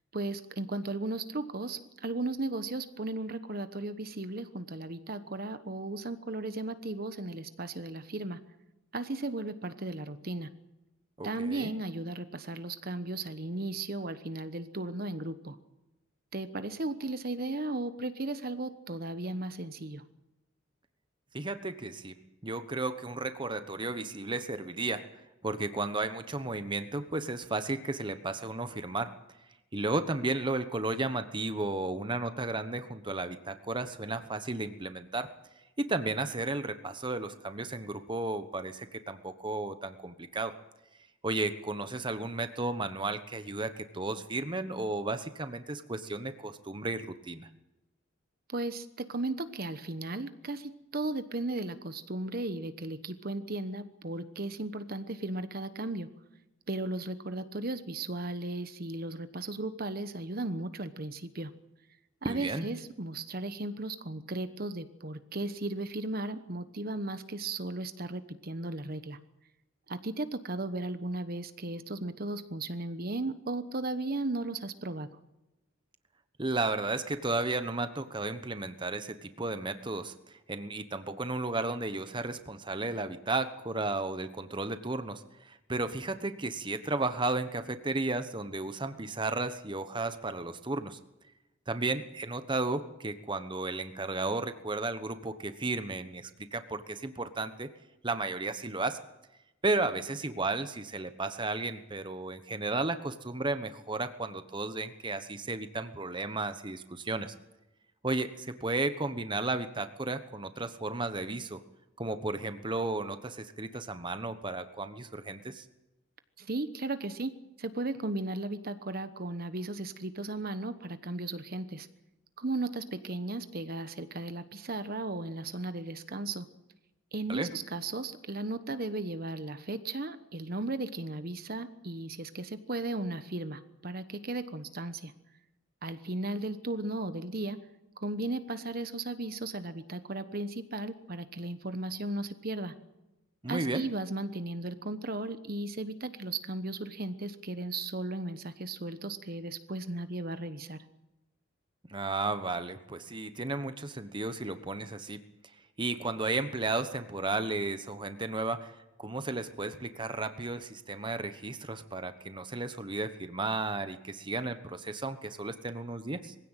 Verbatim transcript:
Pues en cuanto a algunos trucos, algunos negocios ponen un recordatorio visible junto a la bitácora o usan colores llamativos en el espacio de la firma. Así se vuelve parte de la rutina. Ok. También ayuda a repasar los cambios al inicio o al final del turno en grupo. ¿Te parece útil esa idea o prefieres algo todavía más sencillo? Fíjate que sí, yo creo que un recordatorio visible serviría, porque cuando hay mucho movimiento, pues es fácil que se le pase a uno firmar. Y luego también lo del color llamativo o una nota grande junto a la bitácora suena fácil de implementar. Y también hacer el repaso de los cambios en grupo parece que tampoco tan complicado. Oye, ¿conoces algún método manual que ayude a que todos firmen o básicamente es cuestión de costumbre y rutina? Pues te comento que al final casi todo depende de la costumbre y de que el equipo entienda por qué es importante firmar cada cambio, pero los recordatorios visuales y los repasos grupales ayudan mucho al principio. A Muy bien. veces mostrar ejemplos concretos de por qué sirve firmar motiva más que solo estar repitiendo la regla. ¿A ti te ha tocado ver alguna vez que estos métodos funcionen bien o todavía no los has probado? La verdad es que todavía no me ha tocado implementar ese tipo de métodos, en- y tampoco en un lugar donde yo sea responsable de la bitácora o del control de turnos. Pero fíjate que sí he trabajado en cafeterías donde usan pizarras y hojas para los turnos. También he notado que cuando el encargado recuerda al grupo que firmen y explica por qué es importante, la mayoría sí lo hace. Pero a veces igual si se le pasa a alguien, pero en general la costumbre mejora cuando todos ven que así se evitan problemas y discusiones. Oye, ¿se puede combinar la bitácora con otras formas de aviso, como por ejemplo notas escritas a mano para cambios urgentes? Sí, claro que sí. Se puede combinar la bitácora con avisos escritos a mano para cambios urgentes, como notas pequeñas pegadas cerca de la pizarra o en la zona de descanso. En esos ¿Vale? casos, la nota debe llevar la fecha, el nombre de quien avisa y, si es que se puede, una firma, para que quede constancia. Al final del turno o del día, conviene pasar esos avisos a la bitácora principal para que la información no se pierda. Muy Así vas bien. manteniendo el control y se evita que los cambios urgentes queden solo en mensajes sueltos que después nadie va a revisar. Ah, vale, pues sí, tiene mucho sentido si lo pones así. Y cuando hay empleados temporales o gente nueva, ¿cómo se les puede explicar rápido el sistema de registros para que no se les olvide firmar y que sigan el proceso aunque solo estén unos días?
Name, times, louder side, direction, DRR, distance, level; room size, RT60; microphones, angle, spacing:
voice 1, 0.1-8.4 8.9-10.5 11.2-15.6 16.3-20.0 48.5-56.1 56.7-61.5 62.2-69.2 69.9-75.1 116.4-121.9 122.4-126.5 127.1-135.1 135.8-137.6 138.0-142.7 143.5-150.8, right 2 dB, 50° right, 11 dB, 1.1 m, -36 dB
voice 2, 11.2-11.7 21.3-22.1 22.4-25.0 25.4-29.1 29.7-35.3 35.8-40.5 41.2-47.5 62.2-62.7 76.4-80.1 80.5-91.0 91.7-97.7 98.0-99.0 99.6-107.3 108.0-111.6 112.0-115.6 127.3-127.5 143.4-143.8 151.9-155.2 155.8-166.3, right 2 dB, 25° right, 10 dB, 1.1 m, -34 dB
22.5 x 16.0 x 9.1 m, 0.96 s
head